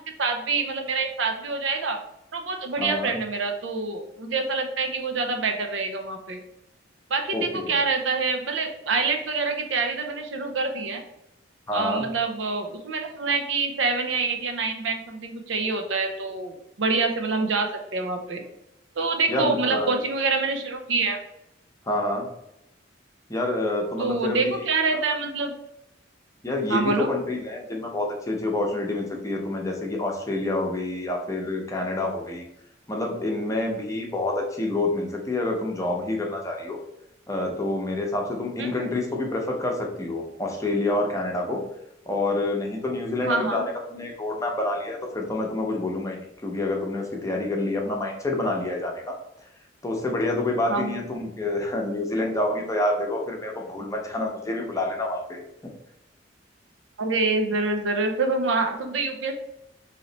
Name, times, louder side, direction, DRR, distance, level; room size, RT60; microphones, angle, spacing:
voice 1, 0.0-2.0 2.3-6.4 7.1-11.0 11.7-18.4 19.0-21.2 24.0-25.5 26.7-27.1 38.6-39.0 43.2-43.6 50.7-51.0 57.0-59.3, right 3 dB, 80° right, 4 dB, 0.6 m, -26 dB
voice 2, 2.8-3.1 7.3-7.8 11.7-12.1 19.3-20.0 21.9-22.3 23.3-24.5 24.9-25.2 26.4-32.4 32.9-36.8 37.3-41.6 42.1-49.2 49.8-55.7, left 2 dB, 15° left, 0 dB, 0.7 m, -28 dB
3.1 x 2.8 x 3.9 m, 0.83 s
head